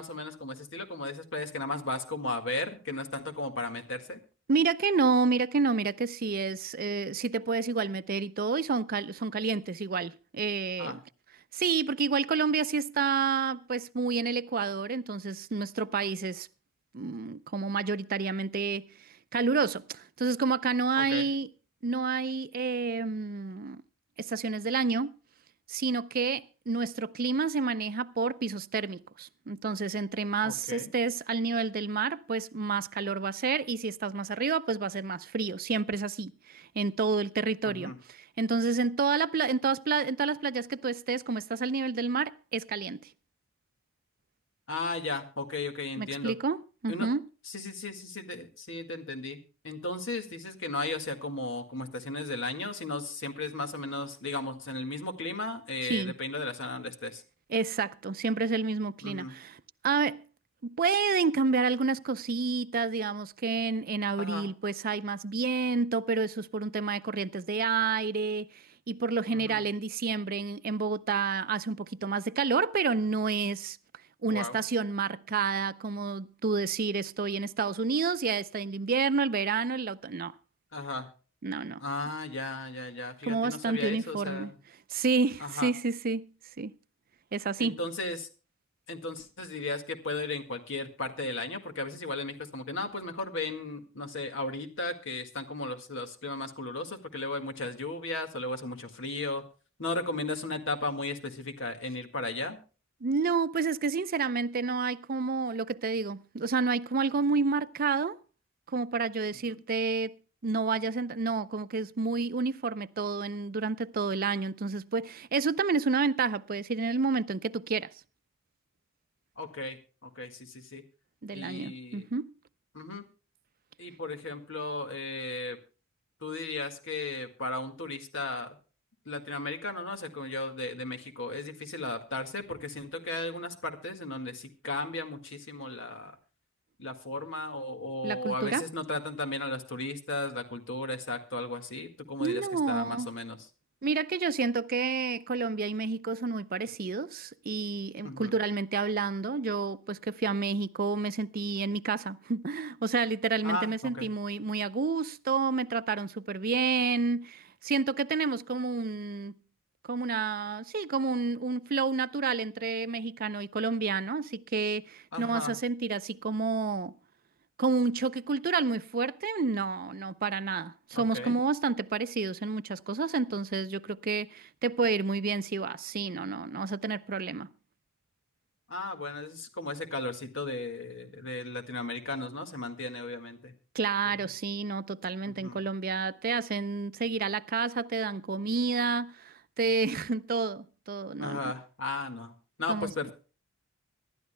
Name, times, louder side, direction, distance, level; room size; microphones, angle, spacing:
voice 1, 0.0-4.2 10.8-11.0 20.9-21.3 30.4-30.9 37.6-38.0 44.7-46.3 46.9-47.1 47.5-49.4 49.6-57.2 59.0-59.3 64.2-64.5 69.3-69.6 74.3-74.6 80.7-81.1 81.8-84.6 85.4-85.7 87.6-88.3 88.9-99.4 99.8-102.6 109.5-109.6 119.4-120.8 121.3-122.1 122.7-123.1 123.8-125.6 126.2-128.5 129.1-136.2 136.8-143.4 148.0-148.3 153.4-154.1 165.1-165.6 170.9-171.4 178.7-183.5 185.3-185.6 191.2-192.3 192.6-193.1, left 2 dB, 65° left, 1.9 m, -35 dB
voice 2, 4.5-11.0 11.5-16.5 16.9-18.9 19.3-21.5 21.8-23.8 24.2-25.2 25.7-43.0 46.0-47.3 55.9-56.1 57.5-59.6 59.8-60.2 60.6-68.5 68.9-73.8 74.2-80.3 81.4-81.8 83.2-84.5 84.9-86.2 86.6-86.7 87.3-87.8 103.0-108.2 108.7-110.1 110.4-117.9 121.2-122.3 138.0-138.6 142.2-143.1 143.8-159.3 159.9-166.9 167.6-177.5 183.7-191.5 192.7-192.9, right 4 dB, 45° right, 0.5 m, -29 dB
25.0 x 12.5 x 2.2 m
head